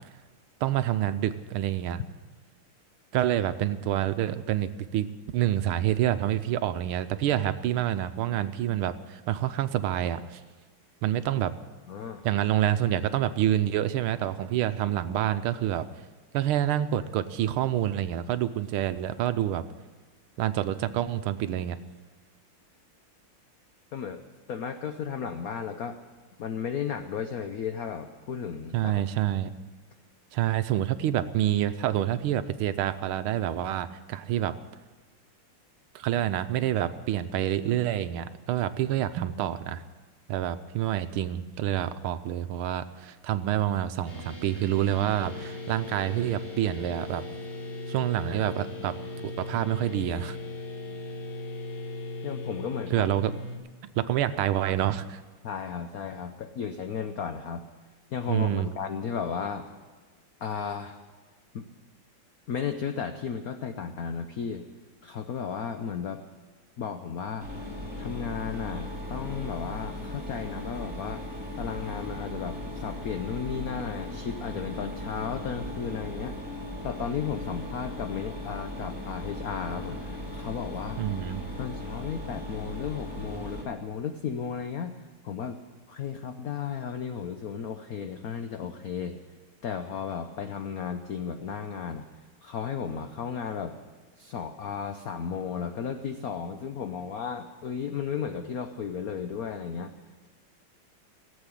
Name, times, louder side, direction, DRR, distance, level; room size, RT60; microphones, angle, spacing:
voice 1, 0.6-2.0 3.1-5.1 5.3-10.4 11.0-11.5 12.2-15.9 16.3-19.6 20.4-21.8 28.7-29.5 30.3-34.5 36.0-39.8 40.3-47.2 47.9-49.0 49.2-50.4 52.9-53.3 54.0-55.2 58.3-58.7 81.0-81.4, right 12 dB, 80° right, 11 dB, 1.6 m, -27 dB
voice 2, 11.9-12.2 23.9-24.2 24.5-26.0 26.4-29.0 52.2-53.1 55.4-57.6 58.1-59.7 60.4-61.0 61.5-61.6 62.5-64.7 65.0-66.2 66.8-67.5 68.0-76.4 76.8-81.1 81.6-85.6 85.9-89.2 89.6-92.1 92.4-93.7 94.2-99.9, left 7 dB, 60° left, 7 dB, 1.0 m, -34 dB
sound 1, 44.0-53.6, right 1 dB, 25° left, 3.0 m, -40 dB
Telephone, 45.2-53.2, left 12 dB, 85° left, 0.8 m, -42 dB
Mechanisms, 67.4-83.6, left 1 dB, 5° right, 4.1 m, -38 dB
17.5 x 8.0 x 9.8 m, 1.4 s
omnidirectional pair, 2.4 m